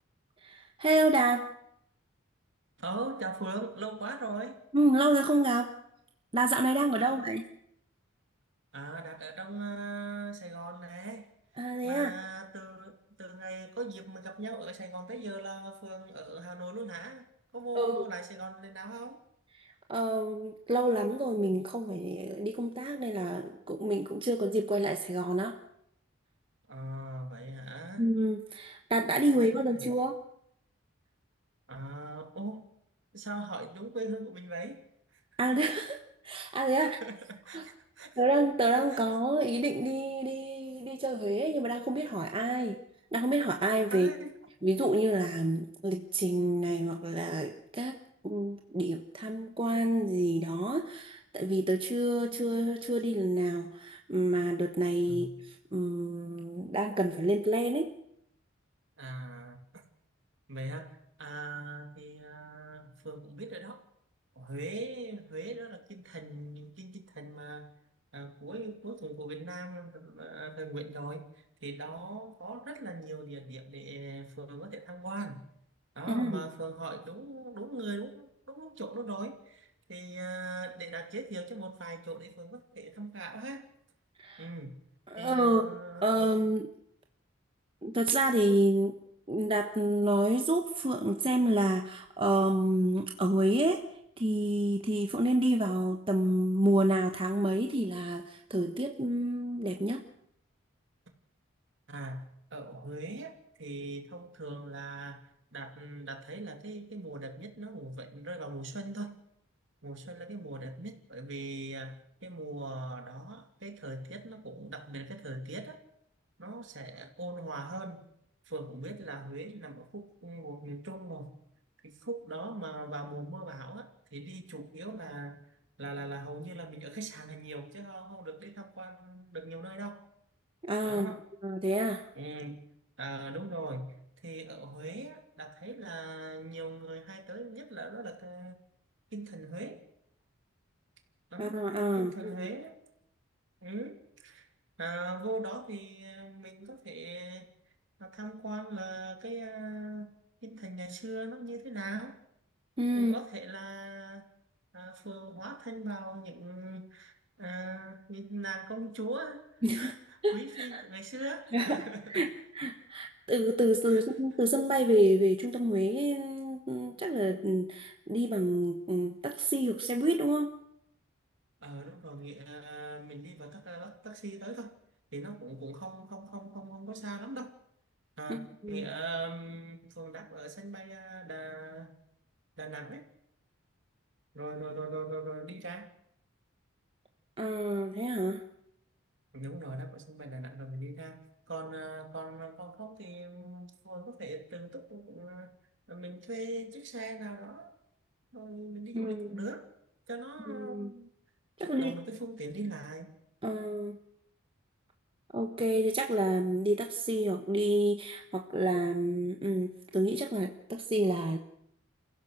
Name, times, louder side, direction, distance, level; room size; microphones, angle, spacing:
voice 1, 0.4-1.5 4.7-5.7 6.3-7.4 11.6-12.1 17.7-18.0 19.6-25.6 28.0-30.2 35.4-37.0 37.5-37.6 38.2-42.8 43.1-44.1 44.6-48.0 48.2-55.3 55.7-57.9 76.1-76.4 84.2-84.4 85.1-85.7 86.0-86.7 87.8-88.9 89.3-93.8 94.2-100.0 130.6-131.1 131.4-132.0 141.4-142.5 152.8-153.1 159.6-159.9 160.2-160.8 161.5-161.8 162.1-162.3 162.5-170.5 178.3-178.8 187.4-188.4 198.9-199.4 200.5-200.9 201.6-201.9 203.4-204.0 205.3-211.4, right 1 dB, 25° right, 1.2 m, -29 dB
voice 2, 2.8-4.6 7.0-7.4 8.7-11.3 11.8-17.3 17.5-19.2 26.7-28.1 29.3-29.9 31.7-32.6 33.1-34.8 35.5-35.6 36.8-38.2 38.9-39.0 43.9-44.3 55.1-55.3 59.0-59.8 60.5-63.8 64.4-67.7 68.1-71.3 71.6-75.5 76.0-83.7 84.4-84.8 85.1-86.4 101.9-105.2 105.5-109.2 109.8-115.8 116.4-118.0 118.5-121.3 121.8-125.4 125.8-130.0 130.8-131.2 132.1-132.6 133.0-133.9 134.2-138.6 139.1-139.8 141.3-141.6 141.9-142.8 143.6-144.5 144.8-147.5 148.0-150.1 150.4-152.2 152.9-154.2 154.7-159.4 159.7-162.2 163.9-164.1 171.6-174.7 175.1-177.5 178.2-181.9 182.6-183.1 184.3-185.9 189.3-191.2 191.5-195.5 195.9-197.7 198.3-199.7 200.1-201.1 201.6-203.1, right 2 dB, 60° right, 2.7 m, -41 dB
29.5 x 16.0 x 6.6 m
head